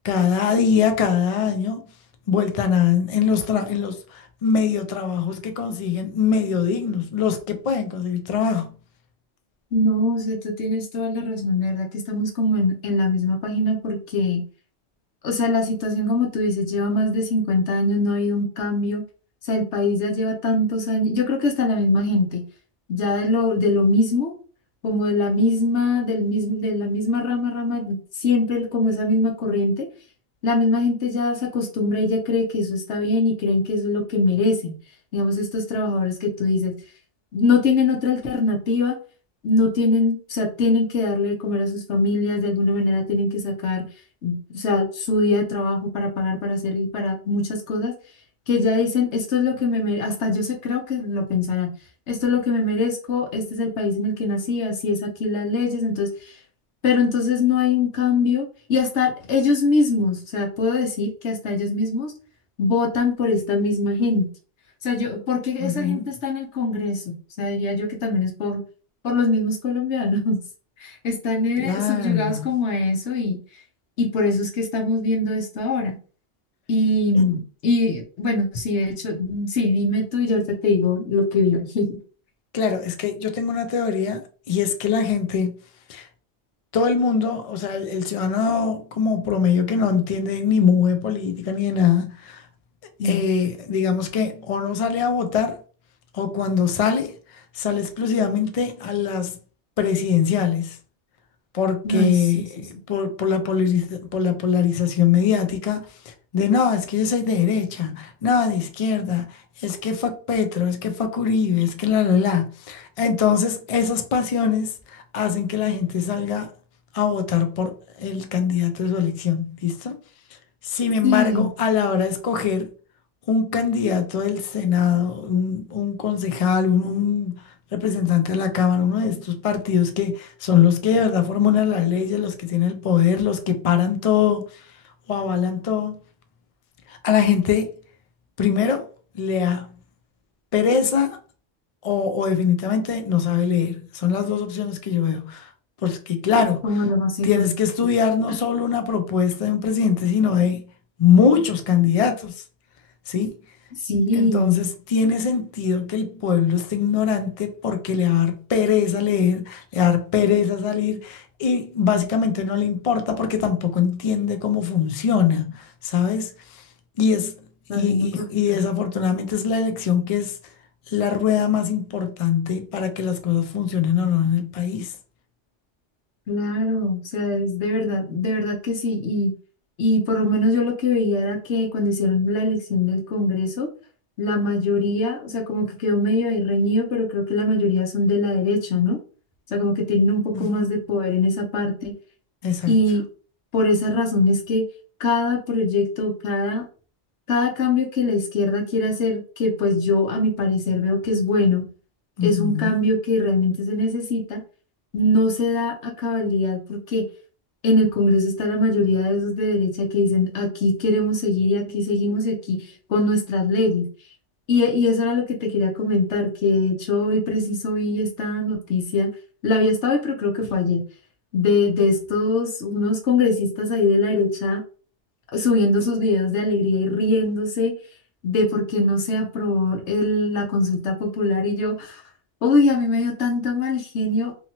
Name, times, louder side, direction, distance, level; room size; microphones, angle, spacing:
voice 1, 0.0-1.8 2.3-8.7 65.6-66.1 71.6-72.5 82.5-85.5 85.9-86.1 86.7-92.4 93.0-95.6 96.1-97.1 97.6-99.3 99.8-100.8 101.5-102.5 102.9-109.3 109.6-116.5 116.9-120.0 120.6-122.7 123.3-127.4 127.7-134.4 135.1-136.0 136.9-137.7 138.4-138.8 139.1-139.7 140.5-141.2 141.8-145.5 145.8-146.6 147.2-150.6 151.0-152.3 153.1-153.3 154.2-166.3 167.0-167.3 167.7-170.3 170.9-174.9 190.3-190.7 192.4-192.8 202.2-202.8, left 7 dB, 60° left, 0.3 m, -22 dB
voice 2, 9.7-14.4 15.2-19.0 19.5-22.4 22.9-24.3 24.8-29.9 30.4-34.8 35.1-36.8 37.3-39.0 39.4-43.8 44.2-47.9 48.5-51.7 52.1-56.1 56.8-62.1 62.6-64.3 64.8-68.6 69.0-70.4 70.8-73.4 74.0-76.0 76.7-82.0 93.0-93.2 101.8-102.2 102.6-102.7 121.0-121.5 146.6-147.5 148.3-148.4 153.8-154.6 167.7-168.6 176.3-179.3 179.8-183.7 184.2-189.0 189.5-191.9 192.7-193.0 193.5-194.6 195.0-196.6 197.3-201.6 202.2-204.4 204.9-207.0 207.6-212.6 212.9-213.9 214.5-219.1 219.4-220.8 221.3-224.6 225.3-227.7 228.2-232.0 232.4-234.3, left 2 dB, 80° left, 1.1 m, -22 dB
2.8 x 2.7 x 2.8 m
omnidirectional pair, 1.2 m